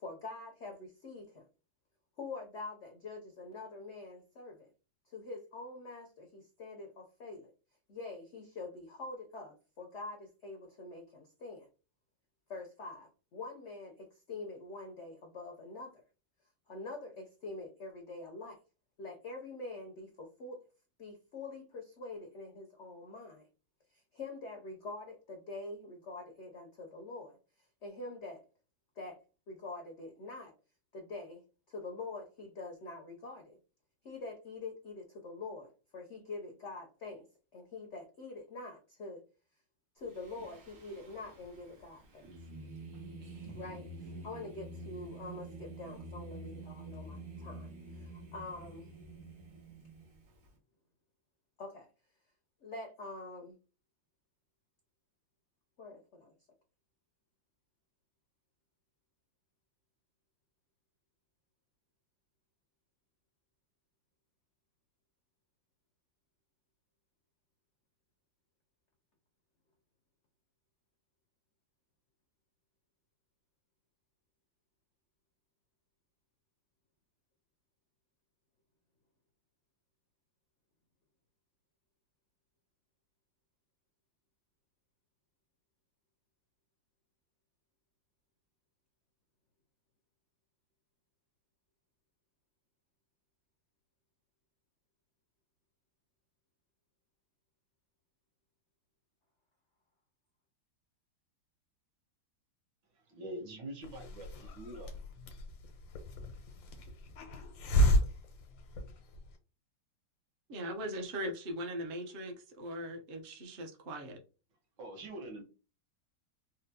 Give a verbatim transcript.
for God hath received him. Who art thou that judgest another man's servant? To his own master he standeth or faileth. Yea, he shall be holded up, for God is able to make him stand. Verse five. One man esteemeth one day above another. Another esteemeth every day alike. Let every man be, for full, be fully persuaded in his own mind. Him that regarded the day regarded it unto the Lord, and him that that regarded it not the day to the Lord he does not regard it. He that eateth, eateth to the Lord, for he giveth God thanks, and he that eateth not to to the Lord, he eateth not and giveth God thanks. Right? I want to get to, um, let's skip down because I'm going to read it all, I know my time. Um, okay. Let, um, where is, hold on a second. Yeah, just use your mic, brother. Just mute up. Yeah, I wasn't sure if she went in the Matrix or if she's just quiet. Oh, she went in the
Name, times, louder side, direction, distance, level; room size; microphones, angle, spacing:
voice 1, 0.0-1.4 2.2-4.7 5.1-7.5 7.9-11.7 12.5-16.0 16.7-18.6 19.0-20.6 21.0-23.5 23.9-28.4 29.0-29.2 29.5-30.5 30.9-33.6 34.0-37.3 37.5-39.2 39.9-42.3 43.5-48.9 51.6-51.9 52.6-53.6 55.8-56.3, left 3 dB, 75° left, 0.6 m, -45 dB
Singing, 40.1-50.5, right 2 dB, 85° right, 1.8 m, -48 dB
voice 2, 103.1-104.9 114.8-115.4, right 1 dB, 70° right, 1.6 m, -44 dB
Hiss, 103.8-109.3, equal, 90° left, 1.5 m, -33 dB
voice 3, 110.5-114.2, equal, 55° right, 0.6 m, -40 dB
4.1 x 2.2 x 2.7 m
omnidirectional pair, 2.0 m